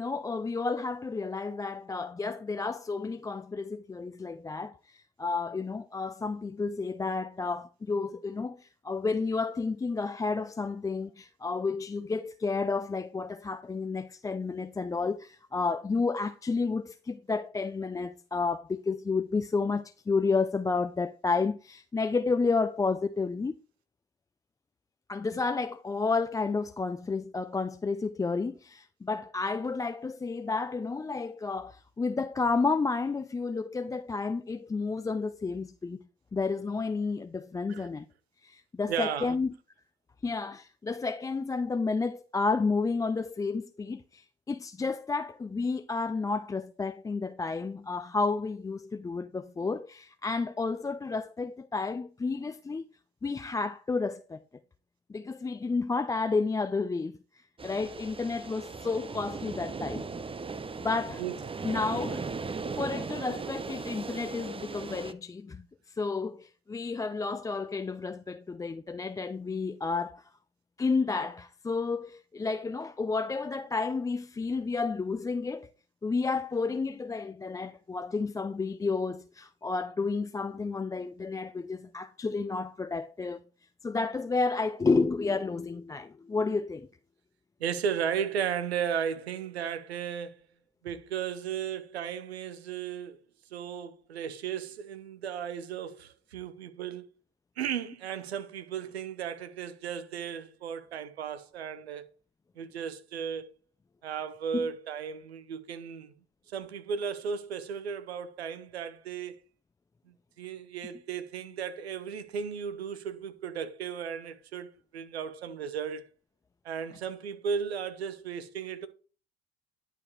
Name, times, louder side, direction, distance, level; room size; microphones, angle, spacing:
voice 1, 0.0-23.6 25.1-36.0 36.3-38.1 38.4-39.5 40.2-52.9 53.2-54.4 55.1-60.0 60.8-61.2 61.6-62.3 62.8-70.3 70.8-75.7 76.0-83.4 83.8-86.9 104.5-104.7, left 4 dB, 10° left, 0.3 m, -31 dB
voice 2, 38.9-39.3 61.2-61.3 87.6-90.4 90.8-93.2 93.5-97.1 97.6-102.0 102.6-103.5 104.0-106.1 106.5-109.4 110.4-116.0 116.6-118.9, right 7 dB, 90° right, 0.8 m, -35 dB
sound 1, 57.6-65.1, right 4 dB, 15° right, 0.7 m, -38 dB
10.5 x 5.0 x 3.2 m
hypercardioid pair, 60°, 31 cm